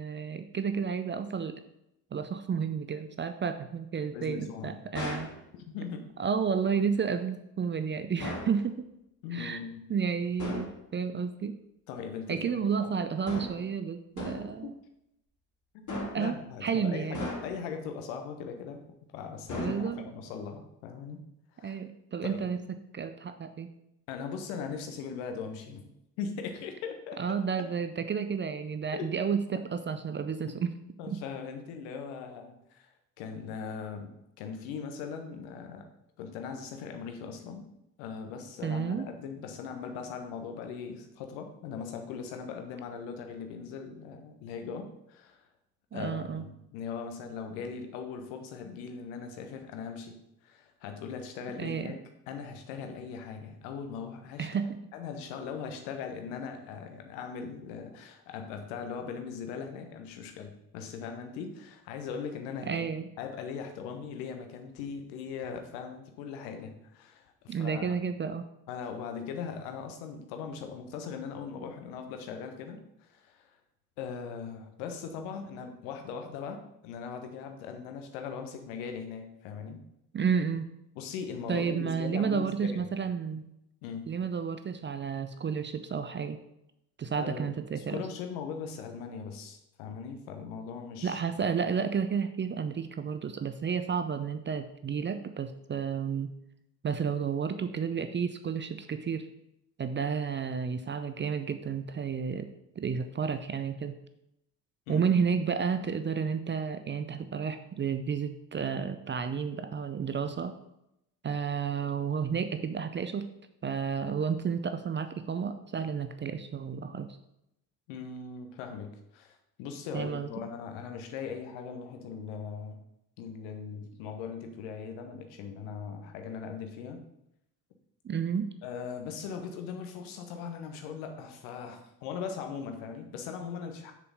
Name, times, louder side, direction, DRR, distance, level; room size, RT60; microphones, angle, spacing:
voice 1, 0.0-1.6 2.1-5.3 6.2-8.9 9.3-9.6 9.9-11.6 12.3-14.7 16.1-17.3 19.6-20.1 21.6-22.6 22.9-23.7 27.2-30.7 31.1-31.2 38.6-39.1 45.9-46.4 51.6-51.9 54.4-54.8 62.7-63.1 67.5-68.5 80.1-80.7 81.5-83.5 84.1-86.4 87.0-88.0 91.0-96.3 96.8-99.3 99.8-102.5 102.8-103.9 104.9-110.6 111.2-113.3 113.6-117.2 119.9-120.3 128.0-128.5, right 6 dB, 25° right, 9 dB, 0.6 m, -31 dB
voice 2, 4.1-4.8 5.5-6.1 9.2-9.9 11.9-13.0 14.6-14.7 15.7-18.8 19.1-21.2 21.6-21.8 22.2-22.5 24.1-25.8 26.2-27.4 28.9-29.1 31.0-32.9 33.2-35.8 36.2-37.7 38.0-45.4 45.9-52.0 52.3-54.6 54.9-62.8 63.2-67.9 68.7-73.5 74.0-79.8 80.9-82.9 83.8-84.1 87.2-91.2 104.9-105.2 108.7-108.9 117.9-122.8 123.2-127.0 128.6-133.9, left 6 dB, 65° left, 5 dB, 1.3 m, -40 dB
sound 1, 4.9-5.4 8.2-8.6 10.4-10.8 13.3-13.7 14.2-14.6 15.9-16.4 17.1-17.7 19.5-20.2, left 2 dB, 35° left, 2.4 m, -37 dB
6.8 x 5.0 x 5.5 m, 0.82 s
figure-of-eight pair, 55°, 49 cm